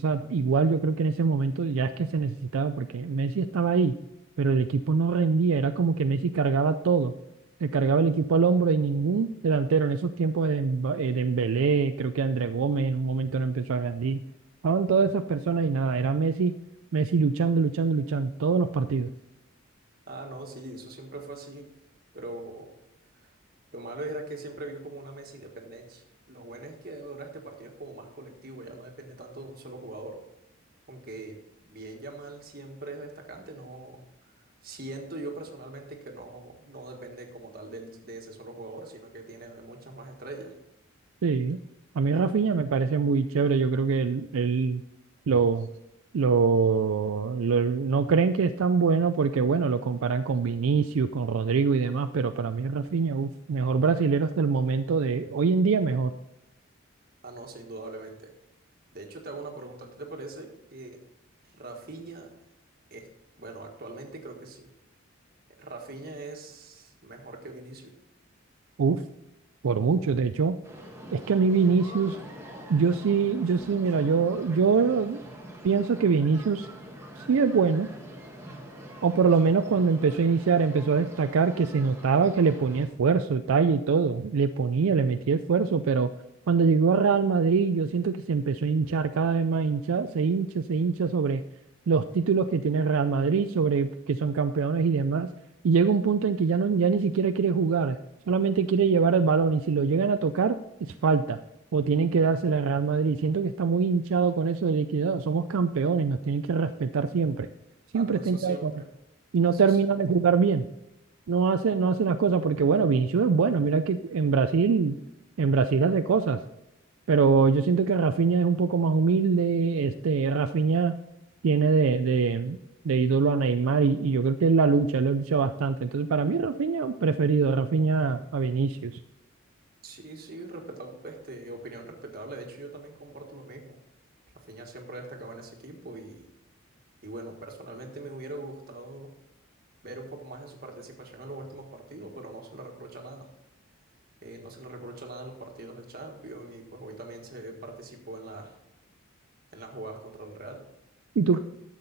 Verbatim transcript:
O sea, igual yo creo que en ese momento ya es que se necesitaba, porque Messi estaba ahí, pero el equipo no rendía, era como que Messi cargaba todo, le cargaba el equipo al hombro y ningún delantero en esos tiempos de Demba- eh, Dembélé, creo que André Gómez en un momento no empezó a rendir, estaban todas esas personas y nada, era Messi, Messi luchando, luchando, luchando, todos los partidos. Ah, no, sí, eso siempre fue así, pero lo malo era que siempre vio como una Messi dependencia. Lo bueno es que ahora este partido es como más colectivo, ya no depende tanto de un solo jugador. Aunque bien Yamal siempre es destacante, no siento yo personalmente que no, no depende como tal del- de, ese solo jugador, sino que tiene muchas más estrellas. Sí, a mí Rafinha me parece muy chévere. Yo creo que él, él lo, lo, lo- no creen que es tan bueno porque, bueno, lo comparan con Vinicius, con Rodrigo y demás, pero para mí Rafinha, uf, mejor brasilero hasta el momento de hoy en día, mejor. Ah, no, sí, indudablemente. De hecho, te hago una pregunta. ¿A ti te parece que Rafinha es, bueno, actualmente creo que sí. Rafinha es mejor que Vinicius? Uf, por mucho. De hecho, es que a mí Vinicius, yo sí, yo sí, mira, yo, yo pienso que Vinicius sí es bueno. O por lo menos cuando empezó a iniciar, empezó a destacar que se notaba que le ponía esfuerzo, talla y todo. Le ponía, le metía esfuerzo, pero cuando llegó a Real Madrid, yo siento que se empezó a hinchar cada vez más, hincha, se hincha, se hincha sobre los títulos que tiene el Real Madrid, sobre que son campeones y demás. Y llega un punto en que ya, no, ya ni siquiera quiere jugar, solamente quiere llevar el balón y si lo llegan a tocar, es falta. O tienen que dársela al Real Madrid. Siento que está muy hinchado con eso de liquidado. Somos campeones, nos tienen que respetar siempre. Ah, Siempre no, está eso sí, hinchado con y no eso termina sí. de jugar bien. No hace, no hace las cosas porque, bueno, Vinicius es bueno. Mira que en Brasil, en Brasil hace cosas. Pero yo siento que Rafinha es un poco más humilde. Este, Rafinha tiene de, de, de ídolo a Neymar y, y yo creo que es la lucha, él lo lucha bastante. Entonces, para mí, Rafinha preferido, Rafinha a Vinicius. Sí, sí, respetable, este, opinión respetable. De hecho, yo también comparto lo mismo. Rafinha siempre destacaba en ese equipo y, y bueno, personalmente me hubiera gustado ver un poco más de su participación en los últimos partidos, pero no se le reprocha nada. Eh, no se le reprocha nada en los partidos de Champions y pues hoy también se participó en la, en las jugadas contra el Real. ¿Y tú,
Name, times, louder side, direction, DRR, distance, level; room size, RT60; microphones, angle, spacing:
voice 1, 0.0-3.9 4.4-7.1 7.6-14.2 14.6-16.5 16.9-19.1 41.2-41.6 42.0-44.8 45.3-45.7 46.1-56.1 68.8-69.0 69.6-70.6 71.1-72.2 72.7-75.2 75.6-76.7 77.2-77.9 79.0-86.1 86.5-91.4 91.9-95.3 95.6-98.0 98.3-101.4 101.7-107.5 107.9-108.7 109.3-110.7 111.3-115.0 115.4-116.4 117.1-121.0 121.4-122.6 122.8-129.0 151.2-151.4, right 5 dB, 80° right, 9 dB, 0.4 m, -24 dB
voice 2, 20.1-21.7 22.1-22.7 23.2-23.3 23.7-30.2 30.9-34.0 34.6-40.5 57.2-58.3 58.9-61.0 61.5-62.3 62.9-63.1 63.4-64.7 65.6-67.9 107.9-108.9 109.5-109.8 129.8-133.8 134.3-136.3 137.0-139.1 139.8-143.3 144.2-148.5 149.5-150.6 151.3-151.4, right 2 dB, 45° right, 2 dB, 1.6 m, -42 dB
sound 1, 70.6-82.9, equal, 15° right, 1.3 m, -44 dB
11.5 x 7.3 x 4.1 m, 0.89 s
head